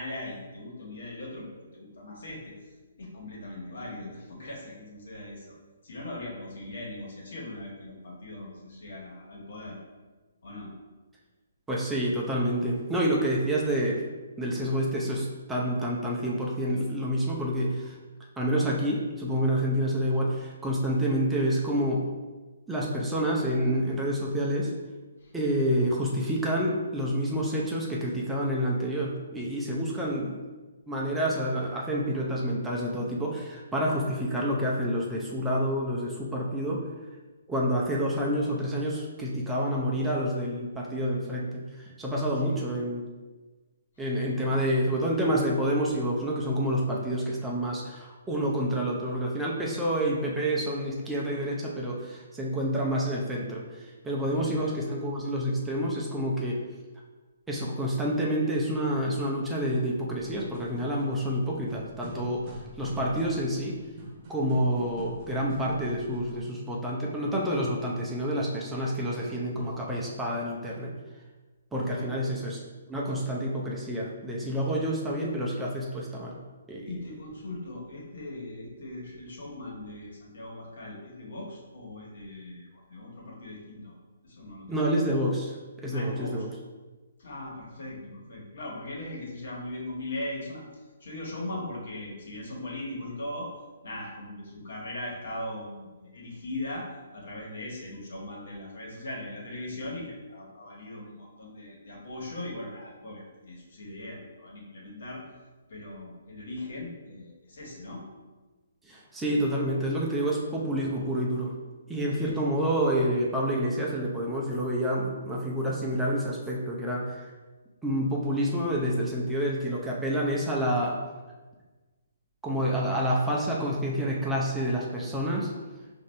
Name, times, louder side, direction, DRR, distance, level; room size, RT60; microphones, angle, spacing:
voice 1, 0.0-2.7 3.0-5.6 5.8-9.8 10.4-10.7 25.2-25.3 29.9-30.2 42.5-42.6 44.0-44.8 54.3-54.7 71.9-72.2 76.9-83.9 84.2-84.9 85.9-86.5 87.2-93.5 93.8-105.2 105.7-108.0 112.1-112.3, left 1 dB, 65° left, -4 dB, 1.5 m, -40 dB
voice 2, 11.7-14.0 14.4-17.9 18.4-22.0 22.7-24.7 25.3-30.4 30.9-36.9 37.5-43.0 44.0-56.6 57.5-63.8 64.3-70.9 71.7-72.6 72.9-76.4 76.7-77.0 84.7-85.6 85.8-86.5 108.8-111.5 111.9-117.3 117.8-121.0 122.4-125.5, equal, 10° right, -4 dB, 0.6 m, -28 dB
sound 1, 60.3-66.4, right 2 dB, 35° right, 1.0 m, -44 dB
5.0 x 2.6 x 3.2 m, 1.3 s
figure-of-eight pair, 135°, 0 cm